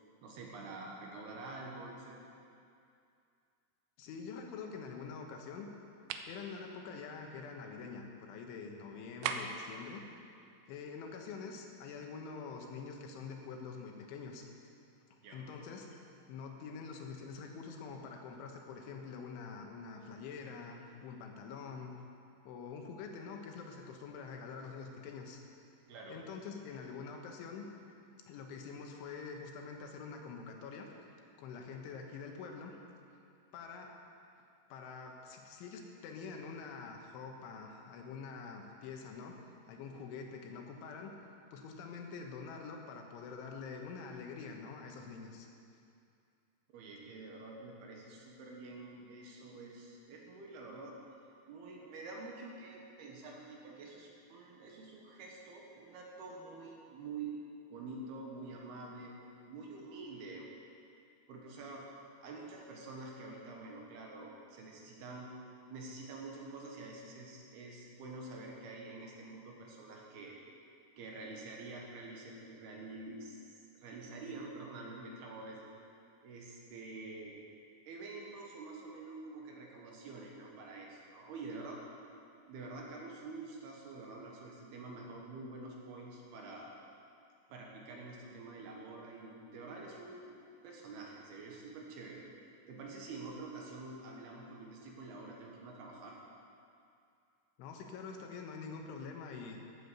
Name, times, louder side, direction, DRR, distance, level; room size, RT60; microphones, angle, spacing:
voice 1, 0.2-2.2 15.2-15.5 25.9-26.2 46.7-51.0 51.5-57.4 57.7-60.5 61.3-61.8 62.2-65.3 65.7-70.4 71.0-73.4 73.7-75.7 76.2-77.4 77.9-81.8 82.5-86.7 87.5-90.3 90.6-92.3 92.7-96.2, right 3 dB, 65° right, -1 dB, 3.1 m, -47 dB
voice 2, 4.0-5.7 6.3-10.0 10.7-14.5 15.3-15.9 16.3-21.9 22.5-25.4 26.1-27.6 28.3-30.9 31.4-32.8 33.5-34.0 34.7-39.4 39.7-41.1 41.5-45.5 97.6-99.6, left 5 dB, 85° left, 2 dB, 3.7 m, -46 dB
sound 1, 6.0-6.4 9.2-9.7, right 7 dB, 85° right, 2.5 m, -37 dB
16.0 x 8.0 x 6.9 m, 2.4 s
omnidirectional pair, 5.4 m